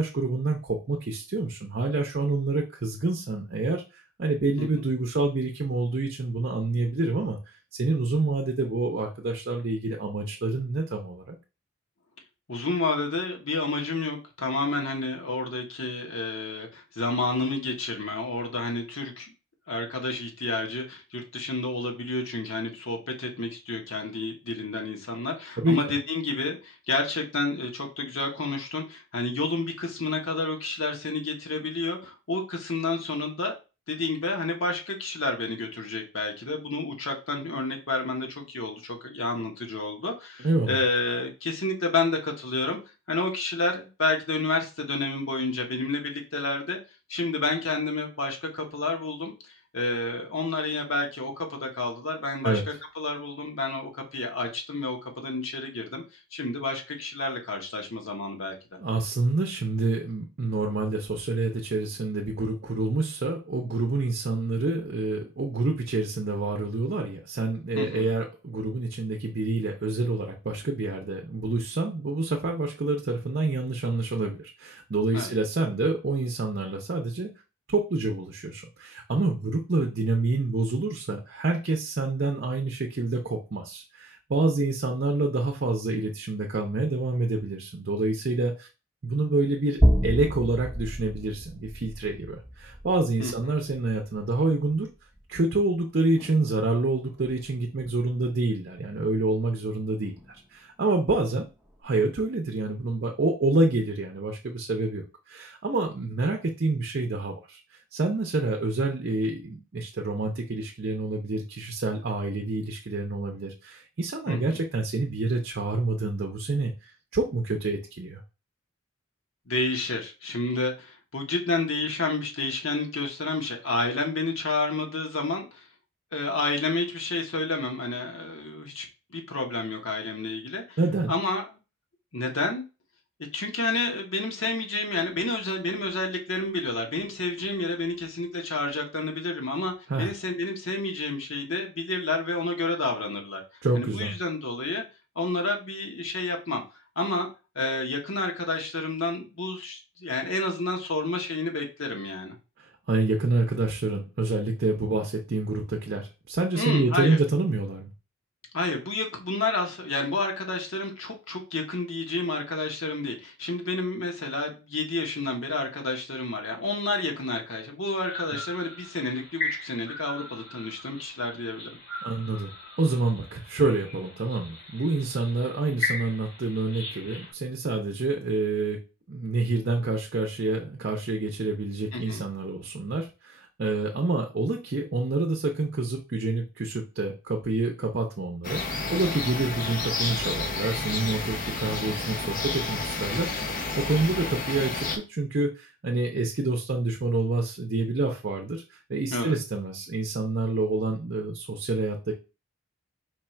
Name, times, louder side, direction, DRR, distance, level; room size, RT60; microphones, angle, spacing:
voice 1, 0.0-3.8 4.2-7.4 7.7-11.4 25.6-25.8 40.4-40.8 52.4-52.6 58.8-77.3 77.7-88.7 89.0-94.9 95.3-100.1 100.5-101.5 101.8-107.6 107.9-116.7 117.1-118.2 130.8-131.1 139.9-140.1 143.6-144.1 152.6-157.9 172.0-172.5 172.8-178.8 179.1-202.1, right 3 dB, 50° right, 3 dB, 0.6 m, -27 dB
voice 2, 12.5-19.3 19.7-33.5 33.9-42.8 43.1-46.8 47.1-52.6 52.9-56.0 56.3-58.5 67.8-68.1 75.1-75.3 93.2-93.3 114.3-114.6 119.5-125.6 126.1-130.8 131.1-131.4 132.1-132.6 133.3-143.4 143.7-144.8 145.1-146.6 147.0-147.3 147.5-152.4 156.5-157.2 158.5-171.8 181.9-182.2 199.1-199.4, left 3 dB, 80° left, 2 dB, 1.1 m, -30 dB
sound 1, 89.4-94.8 95.1-95.3 95.6-95.7 96.1-97.5 97.8-98.2 99.8-100.4 100.9-101.0, equal, 5° right, 0.8 m, -30 dB
sound 2, 167.9-177.3, left 2 dB, 60° left, 2.3 m, -37 dB
sound 3, 188.4-195.0, left 3 dB, 40° left, 0.7 m, -31 dB
4.7 x 2.4 x 4.3 m, 0.30 s
head